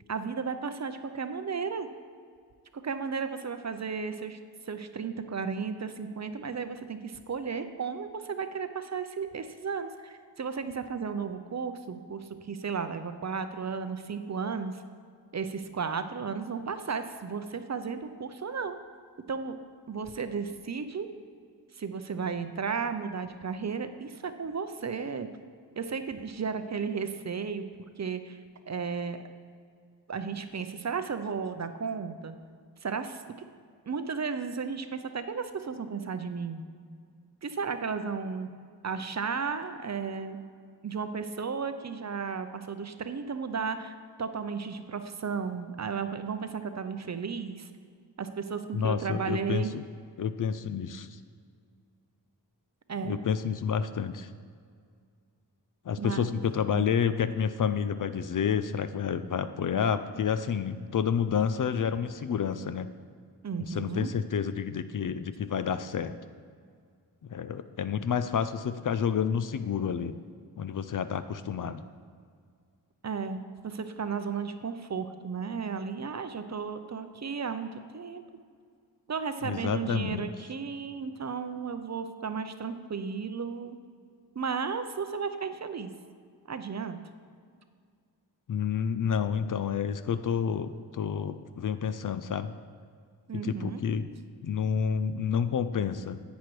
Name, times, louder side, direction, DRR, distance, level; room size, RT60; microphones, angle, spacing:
voice 1, 0.1-1.9 2.7-4.4 4.7-14.8 15.3-18.8 19.3-19.6 19.9-21.1 21.7-25.3 25.8-27.6 28.0-28.4 28.7-29.2 30.1-32.3 32.8-33.2 33.9-36.6 37.4-38.5 38.8-40.4 40.8-47.7 48.2-49.7 52.9-53.2 56.0-56.4 56.7-56.9 63.4-64.1 73.0-78.2 79.1-83.8 84.4-85.9 86.5-87.0 93.3-93.8, right 5 dB, 40° right, 9 dB, 0.6 m, -34 dB
voice 2, 48.7-49.8 50.2-51.2 53.0-54.3 55.9-62.9 63.7-66.2 67.3-70.2 70.6-71.8 79.4-80.3 88.5-92.5 93.3-94.1 94.4-96.2, left 7 dB, 50° left, 11 dB, 0.4 m, -29 dB
10.0 x 8.3 x 3.2 m, 2.1 s
cardioid pair, 60°, 43 cm